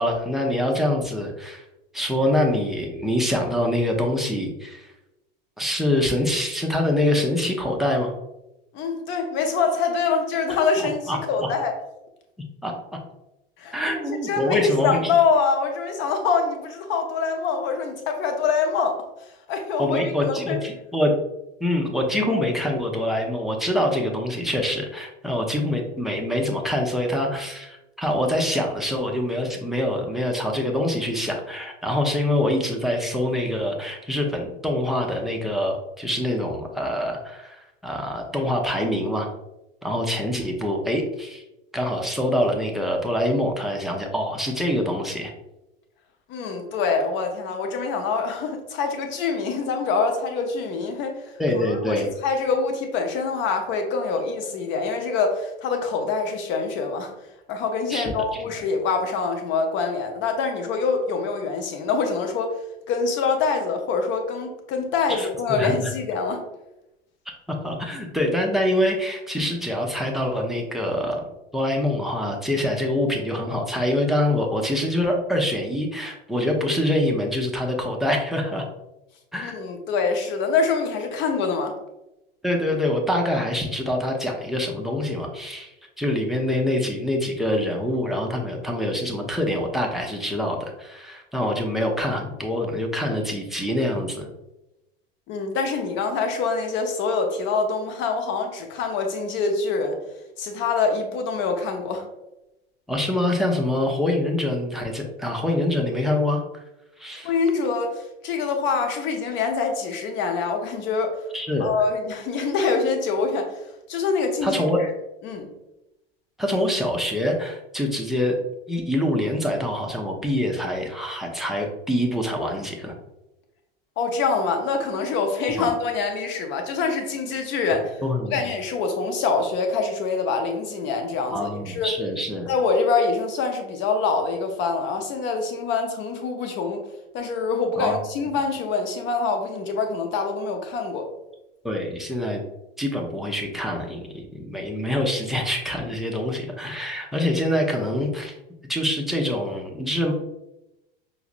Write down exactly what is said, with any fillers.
哦，那你要这样子说，那你你想到那个东西是神奇，是它的那个神奇口袋吗？嗯，对，没错，猜对了，就是他的神奇口袋。你真没我为什么会想到啊！我真没想到你不知道哆啦 A 梦，或者说你猜不出来哆啦 A 梦。哎呦，我以我没我为你可能会。记我记我嗯，我几乎没看过哆啦 A 梦，我知道这个东西确实，但我几乎没没没怎么看，所以它它我在想的时候我就没有没有没有朝这个东西去想，然后是因为我一直在搜那个日本动画的那个就是那种呃呃动画排名嘛，然后前几部诶刚好搜到了那个哆啦 A 梦，突然想起来哦是这个东西。嗯，对，我的天呐，我真没想到猜这个剧名，咱们主要是猜这个剧名，因为可对能如果是对对，猜这个物体本身的话，会更有意思一点，因为这个它的口袋是玄学嘛，然后跟现实中是的，故事也挂不上什么关联。那但是你说又有没有原型？那我只能说跟塑料袋子或者说跟跟袋子更有联系一点了。对，但但因为其实只要猜到了那个哆啦 A 梦的话，接下来这个物品就很好猜。因为刚刚我我其实就是二选一，我觉得不是任意门就是他的口袋。嗯，对，是的，那时候你还是看过的嘛。对对对，我大概还是知道他讲一个什么东西嘛，就里面那那几那几个人物，然后他们有他们有些什么特点，我大概是知道的。那我就没有看很多，可能就看了几集那样子。嗯，但是你刚才说的那些所有提到的动漫，我好像只看过《进击的巨人》，其他的一部都没有看过。哦，是吗？像什么火影忍者还在啊？火影忍者你没看过啊？火影者这个的话，是不是已经连载几十年了呀？我感觉，是，呃，年代有些久远。就算那个进他从我击的人，嗯，他从我小学就直接一一路连载到好像我毕业才还才第一部才完结的。哦，这样的吗？那可能是有非常嗯，多年历史吧。就算是进击的巨人，都很我感觉也是我从小学开始追的吧，零几年这样子，也啊，是是是，在我这边儿也是算是比较老的一个番了。然后现在的新番层出不穷，但是我不敢用新啊，番去问，新番的话，我估计你这边儿可能大多都没有看过。对，现在基本不会去看了，也没没有时间去看这些东西了，而且现在可能就是这种日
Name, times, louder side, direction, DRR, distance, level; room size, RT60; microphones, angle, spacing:
voice 1, 0.0-1.6 1.9-4.9 5.6-8.1 10.5-11.5 12.6-13.0 13.7-15.2 19.8-21.1 21.6-39.3 39.8-41.4 41.7-45.3 51.4-52.1 57.9-58.4 65.1-65.9 67.5-71.2 71.5-78.7 79.3-79.6 82.4-94.3 102.9-106.4 107.0-107.3 111.3-111.7 114.4-114.8 116.4-118.4 118.7-122.9 125.6-125.7 128.0-128.5 131.3-132.5 137.8-138.0 141.6-142.4 142.8-148.4 148.7-150.1, left 1 dB, ahead, 0 dB, 0.5 m, -25 dB
voice 2, 8.7-11.7 13.6-13.8 14.2-19.0 19.5-20.6 46.3-57.1 57.5-62.6 62.9-66.4 79.4-81.7 95.3-100.0 100.4-102.0 107.2-111.2 111.6-113.6 113.9-114.9 115.2-115.5 124.0-128.0 128.3-131.9 132.5-136.8 137.1-141.1, left 4 dB, 40° left, 4 dB, 0.7 m, -25 dB
5.7 x 2.0 x 2.5 m, 0.92 s
figure-of-eight pair, 80°, 30 cm